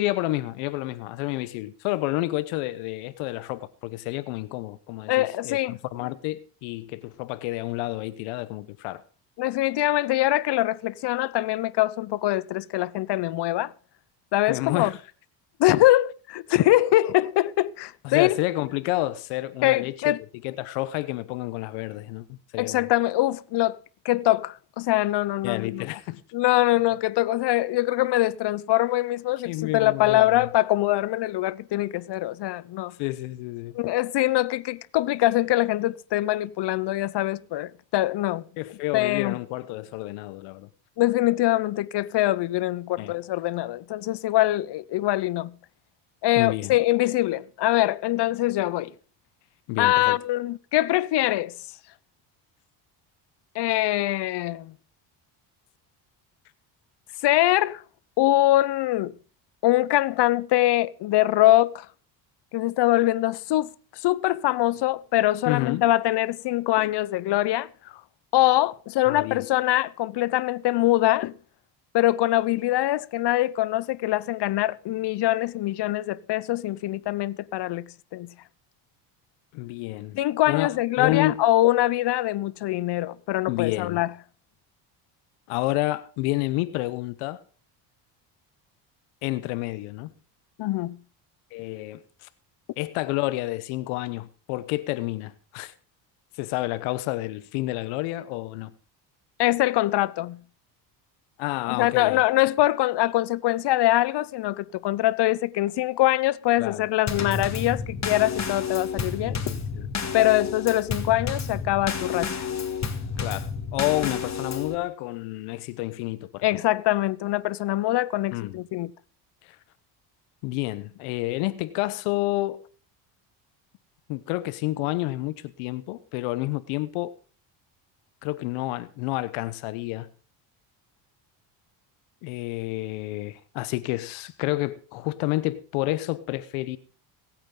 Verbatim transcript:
Iría por lo mismo, iría por lo mismo, hacerme invisible. Solo por el único hecho de, de esto de la ropa, porque sería como incómodo, como decís, eh, sí. eh, conformarte y que tu ropa quede a un lado ahí tirada, como que raro. Definitivamente, y ahora que lo reflexiono, también me causa un poco de estrés que la gente me mueva, ¿sabes? Me como... sí. O sea, ¿sí? Sería complicado ser una ¿Qué, leche qué? de etiqueta roja y que me pongan con las verdes, ¿no? Sería exactamente, como... uf, lo, qué toque. O sea, no, no, no. Ya, literal. No, no, no, que toque. O sea, yo creo que me destransformo ahí mismo, si existe la palabra, para acomodarme en el lugar que tiene que ser. O sea, no. Sí, sí, sí. Sí, sí no, qué, qué, qué complicación que la gente te esté manipulando, ya sabes. Pues, no. Qué feo te... vivir en un cuarto desordenado, la verdad. Definitivamente, qué feo vivir en un cuarto eh. desordenado. Entonces, igual, igual y no. Eh, sí, invisible. A ver, entonces yo voy. Bien, um, ¿qué prefieres? Eh, ser un, un cantante de rock que se está volviendo súper famoso, pero solamente uh-huh. va a tener cinco años de gloria, o ser una persona completamente muda, pero con habilidades que nadie conoce que le hacen ganar millones y millones de pesos infinitamente para la existencia. Bien. Cinco años una, de gloria un... o una vida de mucho dinero, pero no puedes Bien. hablar. Ahora viene mi pregunta entre medio, ¿no? Uh-huh. Eh, esta gloria de cinco años, ¿por qué termina? ¿Se sabe la causa del fin de la gloria o no? Es el contrato. Ah, o sea, okay. no, no, no es por con, a consecuencia de algo, sino que tu contrato dice que en cinco años puedes claro. hacer las maravillas que quieras y todo te va a salir bien, pero después de los cinco años se acaba tu racha. Claro. O una persona muda con éxito infinito, por ejemplo. Exactamente, una persona muda con éxito mm. infinito. Bien, eh, en este caso creo que cinco años es mucho tiempo, pero al mismo tiempo creo que no, no alcanzaría. Eh, así que es, creo que justamente por eso preferí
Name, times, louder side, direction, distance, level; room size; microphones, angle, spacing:
voice 1, 0.0-9.0 14.5-15.0 18.0-20.1 20.4-22.8 25.4-26.2 29.4-30.3 33.0-33.7 38.6-40.7 43.0-43.1 46.3-46.8 49.7-50.2 65.5-65.8 69.1-69.5 79.5-80.2 80.5-80.7 81.0-81.4 83.5-84.0 85.5-87.4 89.2-90.1 91.5-92.3 92.8-95.7 96.3-98.7 101.4-102.2 106.6-106.8 109.2-109.9 113.2-116.4 118.3-118.6 119.4-119.6 120.4-122.6 124.1-127.2 128.2-130.1 132.2-136.8, left 18 dB, 80° left, 1.1 m, -29 dB
voice 2, 5.1-5.8 9.4-13.7 14.3-14.9 15.6-18.4 19.6-20.2 22.6-23.8 24.0-25.9 26.3-32.9 33.7-38.4 38.9-39.4 41.0-45.5 46.2-48.9 49.8-51.5 53.5-54.7 57.2-57.8 58.2-59.1 59.6-61.9 62.5-67.7 68.3-71.3 71.9-77.8 78.1-78.3 80.2-84.1 90.6-91.0 99.4-100.4 101.7-109.4 110.1-112.5 116.4-118.9, left 16 dB, 55° left, 0.8 m, -23 dB
Drum kit / Snare drum / Bass drum, 107.1-114.7, left 6 dB, 35° left, 2.9 m, -30 dB
22.5 x 8.9 x 3.8 m
supercardioid pair, 85°, 49 cm